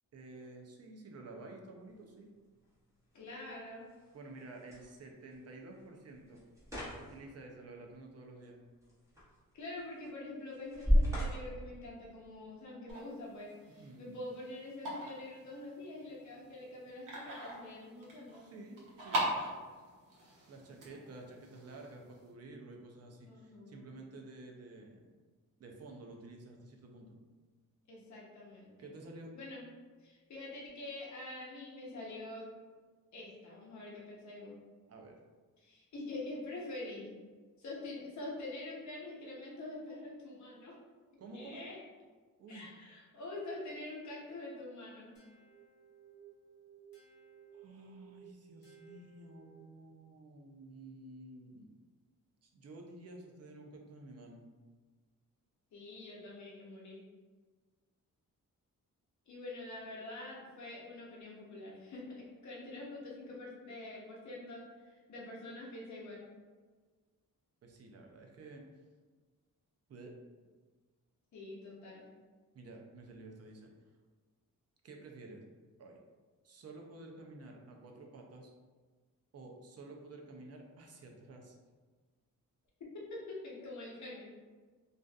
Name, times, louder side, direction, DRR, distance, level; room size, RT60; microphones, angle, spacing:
voice 1, 0.1-2.3 4.1-6.4 7.0-8.6 13.8-14.2 18.3-19.3 20.5-25.1 25.6-27.2 28.8-29.3 34.9-35.2 41.2-41.7 42.4-42.7 47.5-51.8 52.4-54.4 67.6-68.7 69.9-70.1 72.5-73.7 74.8-75.4 75.8-76.0 76.4-78.5 79.3-81.6, right 2 dB, 45° right, 1 dB, 0.5 m, -51 dB
sound 1, 1.7-12.7, equal, 10° right, 1.0 m, -38 dB
voice 2, 3.1-3.8 9.5-18.4 20.9-21.0 23.3-23.9 27.9-28.7 29.3-29.6 30.0-32.5 33.1-34.6 35.6-37.1 37.6-40.7 41.3-41.8 42.5-45.2 55.7-57.0 59.3-66.3 71.3-72.0 83.1-84.2, left 2 dB, 55° left, -4 dB, 0.8 m, -45 dB
sound 2, 12.9-22.3, right 1 dB, 65° right, 0.8 m, -42 dB
sound 3, 45.1-49.9, right 8 dB, 90° left, 0.9 m, -58 dB
2.4 x 2.4 x 2.3 m, 1.4 s
cardioid pair, 80°, 34 cm